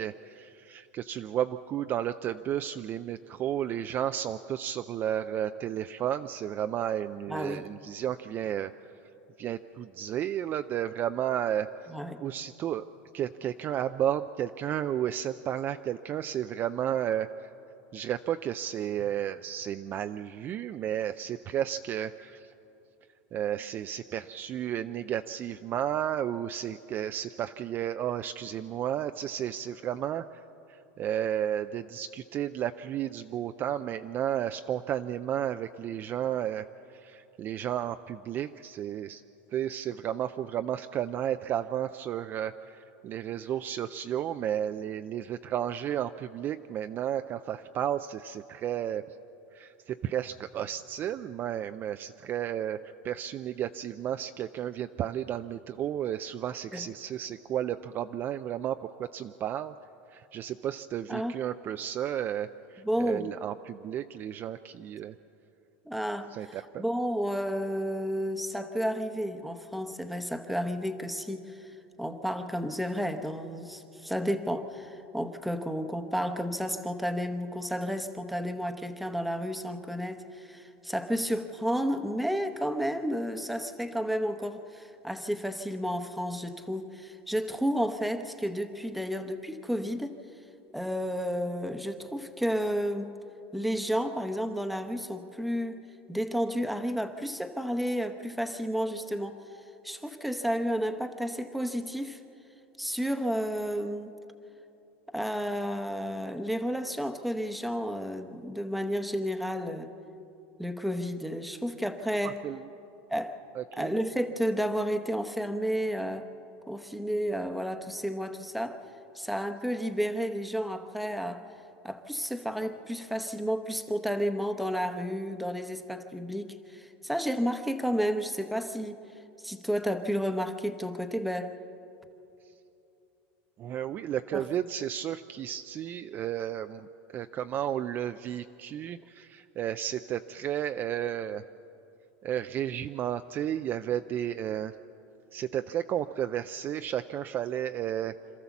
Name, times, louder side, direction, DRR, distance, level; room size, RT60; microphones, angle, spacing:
voice 1, 0.0-8.7 9.4-11.9 12.2-12.8 13.1-17.5 17.9-22.5 23.3-30.4 30.7-39.2 39.5-49.1 49.5-52.8 53.0-59.7 60.1-65.1 66.3-66.8 112.2-112.6 113.5-113.9 133.6-141.4 142.2-144.7 145.3-148.1, right 10 dB, 30° right, 9 dB, 0.4 m, -33 dB
voice 2, 7.3-7.7 11.9-12.2 56.7-56.8 61.1-61.4 62.8-63.3 65.9-90.2 90.7-93.1 93.5-95.8 96.1-99.4 99.8-102.2 102.8-104.1 105.1-109.9 110.6-112.4 113.1-113.4 113.7-116.3 116.7-118.8 119.1-121.4 121.8-129.0 129.4-131.5 134.3-134.5, equal, ahead, 7 dB, 0.9 m, -31 dB
26.5 x 13.5 x 7.1 m, 2.9 s
supercardioid pair, 145°, 7 cm